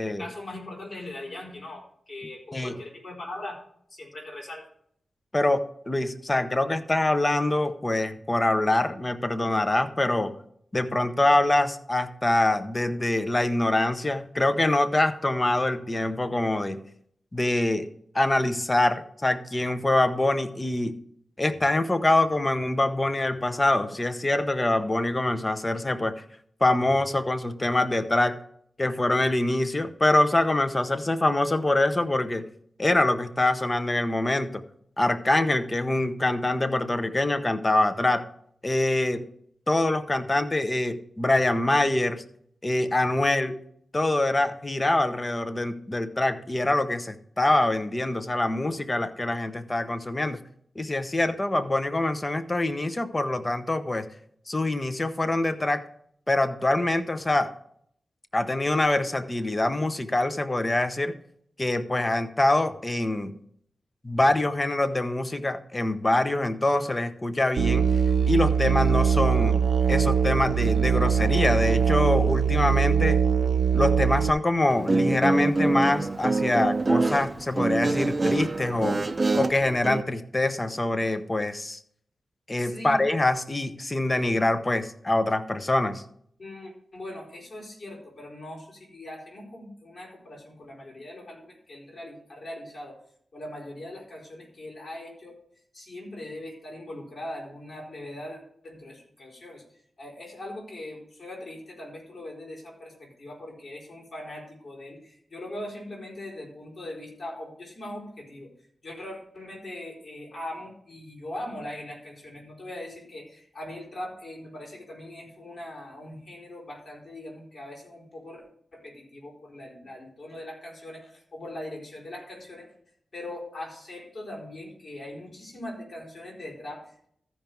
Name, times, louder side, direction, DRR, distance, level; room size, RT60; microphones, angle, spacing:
voice 1, 0.0-3.6 3.9-4.6 82.6-83.0 86.4-93.0 93.3-95.4 95.7-99.6 100.0-108.5 108.8-118.4 118.7-122.7 123.1-127.1, left 1 dB, 50° left, -1 dB, 4.3 m, -40 dB
voice 2, 5.3-10.3 10.7-16.8 17.3-17.9 18.1-20.9 21.4-26.2 26.6-28.4 28.8-32.5 32.8-34.6 35.0-38.2 38.6-39.3 39.7-42.2 42.6-43.6 43.9-50.4 50.8-54.1 54.5-55.8 56.3-57.5 58.3-61.2 61.6-63.4 64.0-67.8 68.3-69.6 69.9-73.2 73.7-79.0 79.3-81.8 82.5-86.0, left 2 dB, 25° left, 10 dB, 0.9 m, -24 dB
Musical instrument, 67.6-74.3, right 7 dB, 85° right, 0.5 m, -22 dB
Guitar, 74.7-80.0, right 3 dB, 35° right, 0.6 m, -25 dB
14.0 x 5.3 x 4.6 m, 0.66 s
cardioid pair, 70°, 0 cm